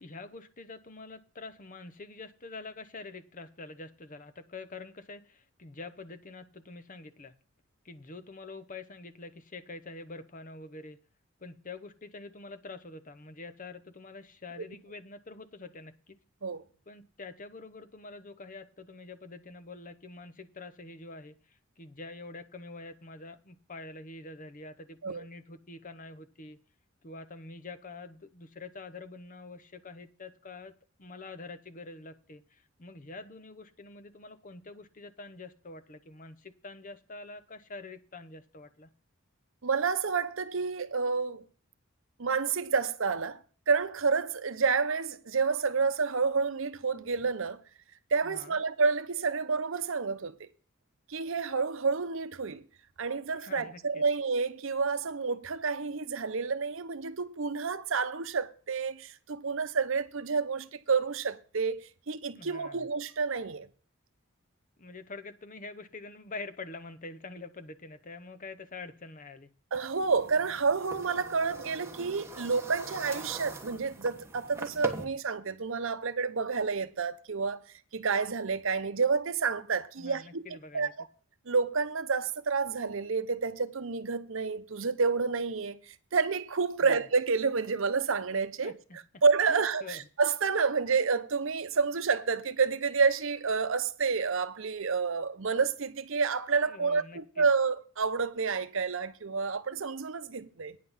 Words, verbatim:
ह्या गोष्टीचा तुम्हाला त्रास मानसिक जास्त झाला का शारीरिक त्रास झाला जास्त झाला? आता क कारण कसं आहे, की ज्या पद्धतीनं आत्ता तुम्ही सांगितला, की जो तुम्हाला उपाय सांगितला, की शेकायचं आहे बर्फानं वगैरे, पण त्या गोष्टीचाही तुम्हाला त्रास होत होता. म्हणजे याचा अर्थ तुम्हाला शारीरिक वेदना तर होतच होत्या नक्कीच. हो. पण त्याच्याबरोबर तुम्हाला जो काही आत्ता तुम्ही ज्या पद्धतीनं बोलला, की मानसिक त्रासही जो आहे, की ज्या एवढ्या कमी वयात माझ्या पायाला ही इजा झाली, आता ती पुन्हा हो. नीट होती का नाही होती? किंवा आता मी ज्या काळात दु दुसऱ्याचा आधार बनणं आवश्यक आहे, त्याच काळात मला आधाराची गरज लागते. मग ह्या दोन्ही गोष्टींमध्ये तुम्हाला कोणत्या गोष्टीचा ताण जास्त वाटला, की मानसिक ताण जास्त आला का शारीरिक ताण जास्त वाटला? मला असं वाटतं, की अ, मानसिक जास्त आला. कारण खरंच ज्यावेळेस जेव्हा सगळं असं हळू-हळू नीट होत गेलं ना, त्यावेळेस हां, मला कळलं, की सगळे बरोबर सांगत होते, की हे हळू-हळू नीट होईल आणि जर हां, फ्रॅक्चर नक्कीच. नाहीये किंवा असं मोठं काहीही झालेलं नाहीये, म्हणजे तू पुन्हा चालू शकते, तू पुन्हा सगळे तुझ्या गोष्टी करू शकते. ही इतकी मोठी हां, गोष्ट नाहीये. म्हणजे थोडक्यात तुम्ही ह्या गोष्टीतून बाहेर पडला म्हणता येईल चांगल्या पद्धतीनं. त्यामुळे काय तसं अडचण नाही आली. हो, कारण हळू-हळू मला कळत गेलं, की लोकांच्या आयुष्यात म्हणजे जत आता जसं मी सांगते तुम्हाला आपल्याकडे बघायला येतात किंवा की काय झालंय, काय नाही. जेव्हा ते सांगतात, की हां, नक्कीच बघायला याहीपेक्षा येतात. लोकांना जास्त त्रास झालेले, ते त्याच्यातून निघत नाही, तुझं तेवढं नाहीये. त्यांनी खूप हां. प्रयत्न केले म्हणजे मला सांगण्याचे. पण अ, होय. असतं ना म्हणजे अ, तुम्ही समजू शकतात, की कधी-कधी अशी अ, असते अ, आपली अ, मनस्थिती, की आपल्याला होय, कोणाचंच नक्कीच. अ, आवडत नाही ऐकायला किंवा आपण समजूनच घेत नाही.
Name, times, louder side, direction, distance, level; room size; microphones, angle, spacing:
voice 1, 0.0-7.3 7.8-11.0 11.4-16.2 16.9-26.6 27.0-30.7 31.0-38.9 48.2-48.6 53.4-54.0 62.4-62.9 64.8-69.5 80.0-80.9 86.8-87.1 88.6-89.0 89.5-90.1 96.6-97.4, left 3 dB, 40° left, 0.9 m, -46 dB
voice 2, 39.6-41.4 42.2-47.6 48.1-50.5 51.1-52.6 53.0-63.7 69.7-77.6 77.9-81.1 81.5-88.7 89.2-100.9, right 5 dB, 65° right, 0.8 m, -29 dB
sound 1, 69.7-75.0, right 2 dB, 10° right, 1.3 m, -43 dB
9.6 x 5.9 x 7.2 m
head